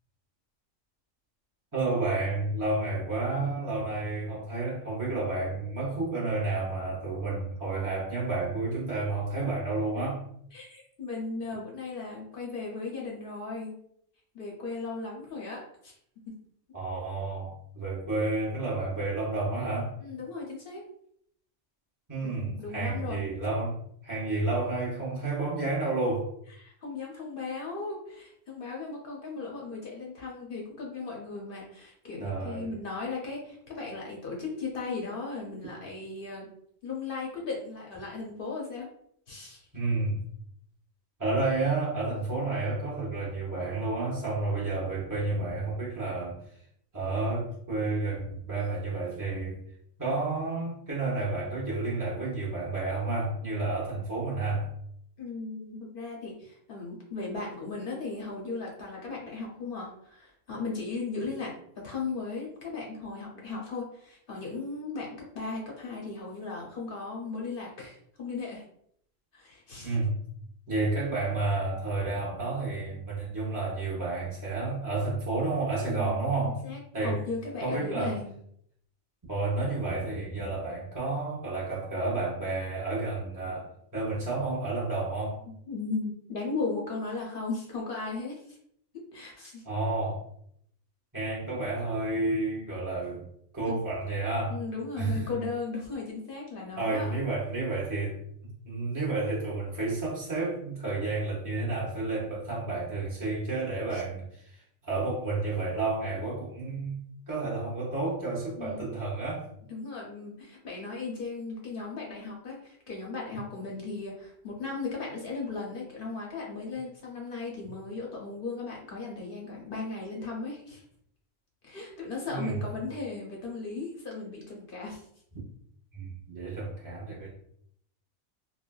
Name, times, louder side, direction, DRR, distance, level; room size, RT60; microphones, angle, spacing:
voice 1, 1.7-10.2 16.7-20.0 22.1-26.3 32.2-32.7 39.7-40.2 41.2-46.4 46.9-49.6 50.0-54.7 69.8-70.2 70.7-76.6 76.9-77.2 77.6-78.2 79.3-85.4 89.6-90.2 91.1-93.2 93.5-94.6 95.0-95.3 96.8-98.2 98.6-107.0 107.3-109.5 122.3-122.6 125.9-127.3, right 3 dB, 35° right, -6 dB, 0.3 m, -31 dB
voice 2, 10.5-13.7 14.3-16.0 16.3-16.4 20.0-20.8 22.2-23.2 26.6-36.5 36.8-38.9 39.3-39.7 55.2-61.5 61.8-65.1 65.3-68.6 69.3-70.0 75.9-76.1 76.6-78.3 85.7-88.6 88.9-89.6 93.7-93.8 94.5-97.1 103.9-104.0 108.6-108.9 109.7-120.8 121.6-125.0, left 3 dB, 60° left, -2 dB, 0.6 m, -37 dB
3.2 x 2.2 x 2.2 m, 0.68 s
omnidirectional pair, 1.4 m